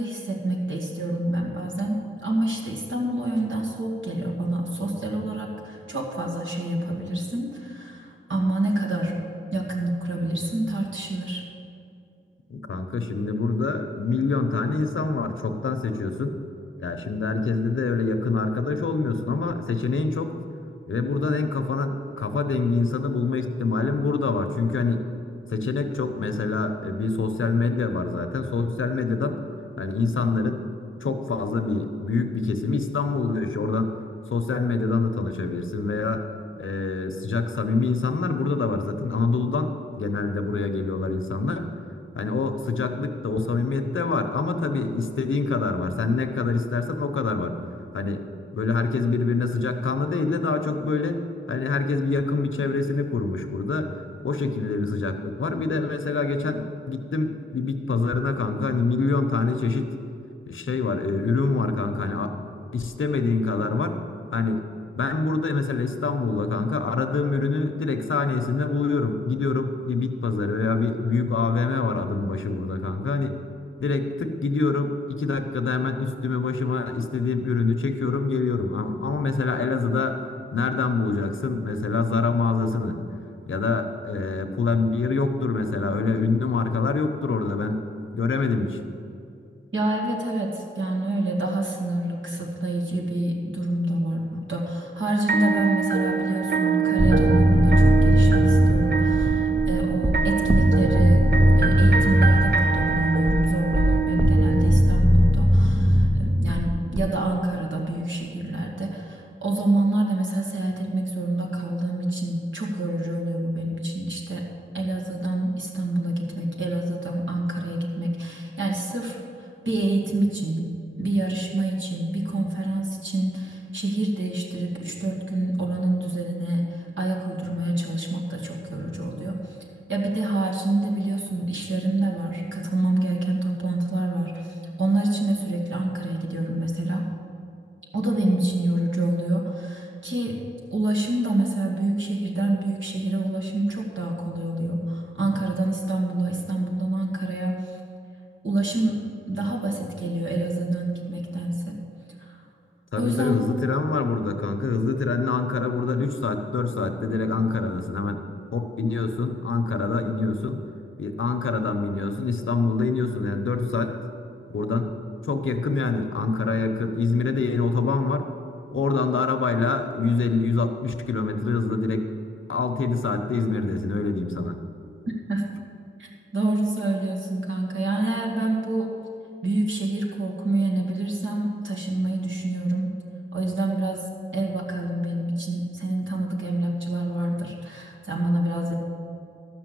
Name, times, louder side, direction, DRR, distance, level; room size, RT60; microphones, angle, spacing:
voice 1, 0.0-9.2 9.5-11.4 89.7-101.3 101.6-114.5 114.7-120.7 121.0-129.6 129.9-137.0 137.9-140.4 140.7-147.8 148.4-149.0 149.3-151.8 152.2-152.4 153.0-153.4 175.3-175.4 176.0-178.9 179.4-182.9 183.3-184.1 184.3-188.7, right 1 dB, 65° right, -1 dB, 2.1 m, -27 dB
voice 2, 12.5-16.4 16.8-20.3 20.9-25.1 25.5-29.4 29.8-30.6 31.0-33.9 34.3-36.3 36.6-41.7 42.1-47.5 47.9-48.3 48.5-53.9 54.2-59.9 60.5-62.3 62.7-64.0 64.3-64.6 65.0-73.3 73.8-80.2 80.5-83.0 83.5-87.8 88.1-88.8 152.9-158.2 158.5-160.6 161.0-164.0 164.5-164.9 165.3-168.3 168.7-172.0 172.5-174.6, left 4 dB, 70° left, 7 dB, 0.9 m, -25 dB
sound 1, 95.3-105.3, right 7 dB, 50° right, 0.8 m, -25 dB
sound 2, 97.0-107.1, equal, 10° right, 0.5 m, -20 dB
12.0 x 6.2 x 7.7 m, 2.6 s
cardioid pair, 60°, 21 cm